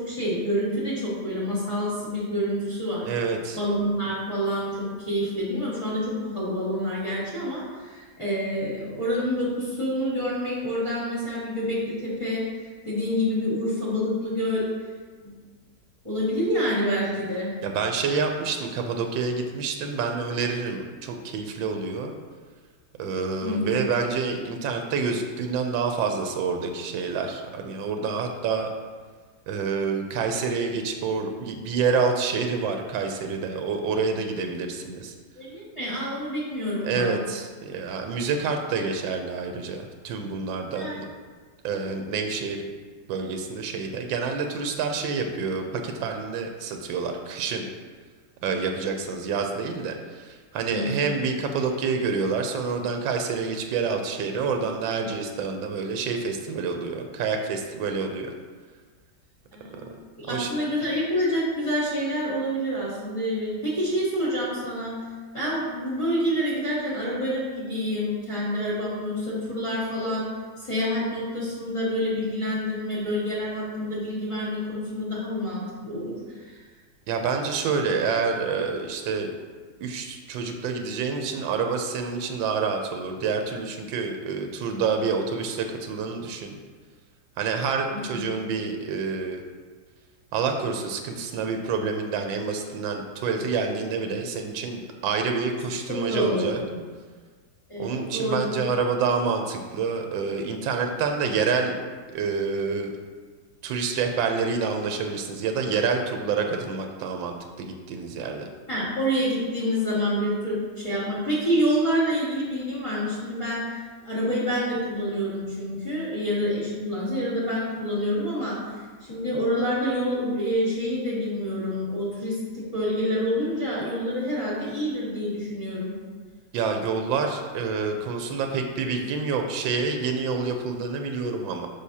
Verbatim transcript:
çok şey, görüntü de çok böyle masalsı bir görüntüsü var. Evet. Balonlar falan çok keyifli. Bilmiyorum, şu anda çok pahalı balonlar gerçi ama, eee, oranın dokusunu görmek, oradan mesela bir Göbeklitepe, dediğin gibi bir Urfa Balıklıgöl olabilir yani belki de. Ya ben şey yapmıştım, Kapadokya'ya gitmiştim. Ben de öneririm. Çok keyifli oluyor. Ee, Hı hı. Ve bence internette gözüktüğünden daha fazlası oradaki şeyler. Hani orada hatta e, Kayseri'ye geçip or bir yeraltı şehri var Kayseri'de. O- oraya da gidebilirsiniz. Öyle mi? A, onu bilmiyorum bak. Evet, ya, müze kart da geçerli ayrıca tüm bunlarda. e, Nevşehir bölgesinde şeyde. Genelde turistler şey yapıyor, paket halinde satıyorlar. Kışın e, yapacaksınız, yaz değil de. Hani Hı hı. hem bir Kapadokya'yı görüyorlar, sonra oradan Kayseri'ye geçip yeraltı şehri, oradan da Erciyes Dağı'nda böyle şey festivali oluyor, kayak festivali oluyor. O Aslında ş- güzel, yapılacak güzel şeyler olabilir aslında, evet. Peki şey soracağım sana. Ben bu bölgelere giderken arabayla mı gideyim, kendi arabam mı, yoksa turlar falan, seyahat noktasında böyle bilgilendirme, bölgeler hakkında bilgi verme konusunda daha mı mantıklı olur? Ya bence şöyle, eğer e, işte üç çocukla gideceğin için araba senin için daha rahat olur. Diğer türlü çünkü e, turda bir otobüste katıldığını düşün. Hani Hı her hı. çocuğun bir e, Allah korusun sıkıntısında, bir probleminden, en basitinden tuvalete geldiğinde bile senin için ayrı bir Çok koşturmaca olacak. zorlaşıyor. Onun Evet, için doğru. bence araba daha mantıklı. Ee, internetten de yerel e, turist rehberleriyle anlaşabilirsiniz. Ya da yerel turlara katılmak daha mantıklı gittiğiniz yerde. Ha, oraya gittiğimiz zaman bir tur şey yapmak. Peki yollarla ilgili bilgim var mı? Şimdi ben arabayı ben de kullanıyorum çünkü. Ya da eşim kullansa ya da ben kullanıyorum ama şimdi oralarda yol e, şeyi de bilmiyorum. O turistik bölgeler olunca yolları herhalde iyidir diye düşünüyorum. Ya yollar e, konusunda pek bir bilgim yok. Şeye yeni yol yapıldığını biliyorum ama.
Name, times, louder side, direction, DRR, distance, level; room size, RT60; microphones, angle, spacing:
voice 1, 0.0-3.1 3.5-14.7 15.2-15.3 16.0-17.5 23.4-23.8 35.4-37.2 40.7-41.0 41.7-41.9 50.7-51.1 59.5-65.0 65.3-70.3 70.6-76.2 76.5-76.6 87.9-88.3 95.9-96.9 97.7-98.6 108.7-113.7 114.0-118.6 119.0-125.9, equal, 15° left, -10 dB, 1.9 m, -27 dB
voice 2, 3.1-3.6 17.6-22.1 23.0-28.7 29.5-35.1 36.8-41.1 41.6-42.6 43.1-47.7 48.4-58.3 59.7-59.8 60.3-60.5 77.1-79.3 79.8-86.6 87.4-89.4 90.3-96.6 97.8-101.8 102.1-102.9 103.6-108.4 126.5-131.7, right 5 dB, 85° right, 4 dB, 1.4 m, -28 dB
6.5 x 5.9 x 2.8 m, 1.5 s
omnidirectional pair, 2.0 m